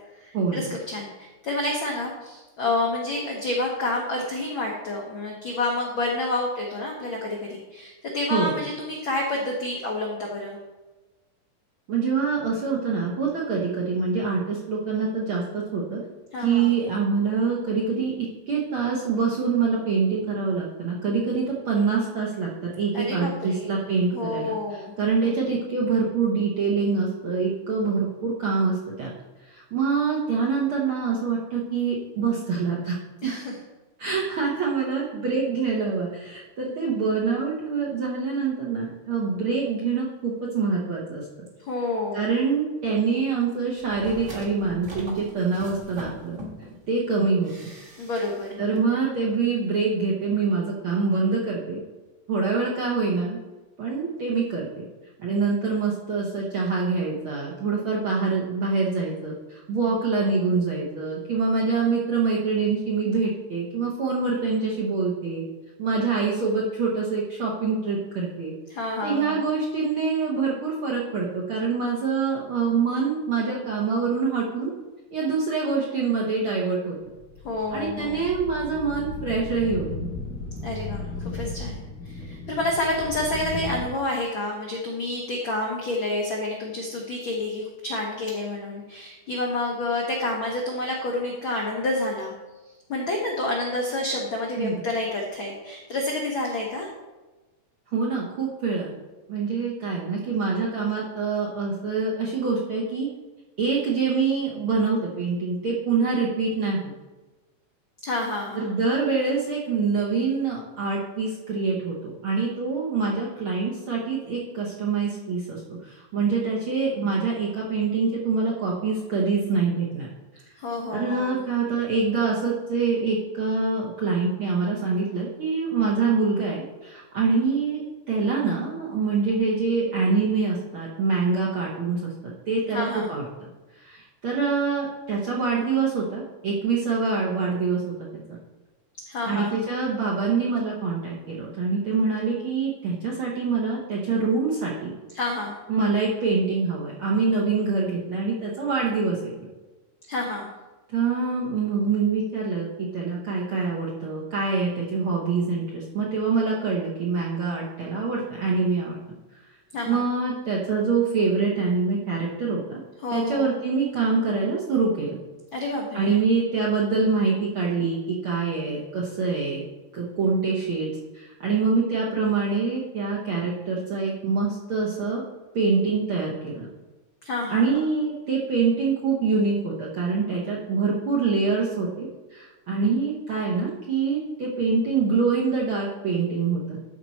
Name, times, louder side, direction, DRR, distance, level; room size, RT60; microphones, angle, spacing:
voice 1, 0.1-10.6 16.3-16.7 22.9-23.7 24.1-24.9 33.2-33.6 41.6-42.3 48.0-48.8 68.7-69.4 77.4-78.3 80.6-81.8 82.0-92.3 92.9-96.9 108.0-108.8 120.6-121.4 132.7-133.1 139.1-139.5 145.1-145.6 150.1-150.5 159.7-160.0 163.0-163.5 165.5-166.1 177.2-177.7, left 2 dB, 70° left, -2 dB, 1.1 m, -29 dB
voice 2, 11.9-16.0 16.4-22.5 22.8-29.1 29.4-33.3 34.0-41.3 42.1-46.4 46.9-47.7 48.6-51.8 52.3-53.4 53.8-54.8 55.2-65.4 65.8-68.5 69.0-74.7 75.1-76.9 77.7-80.1 94.6-94.8 97.9-99.0 99.3-103.1 103.6-106.8 108.5-120.1 120.9-132.1 132.5-133.2 133.7-138.2 139.2-144.9 145.7-149.5 150.9-158.9 159.9-162.8 163.1-165.2 165.9-169.6 169.9-175.2 175.5-176.7 177.5-186.8, right 4 dB, 65° right, -4 dB, 1.3 m, -25 dB
sound 1, 43.8-46.8 47.4-48.5 48.8-48.9, equal, 40° right, 1.2 m, -41 dB
sound 2, 77.0-83.9, left 2 dB, 90° left, 0.8 m, -35 dB
12.5 x 4.5 x 4.1 m, 1.2 s
omnidirectional pair, 3.8 m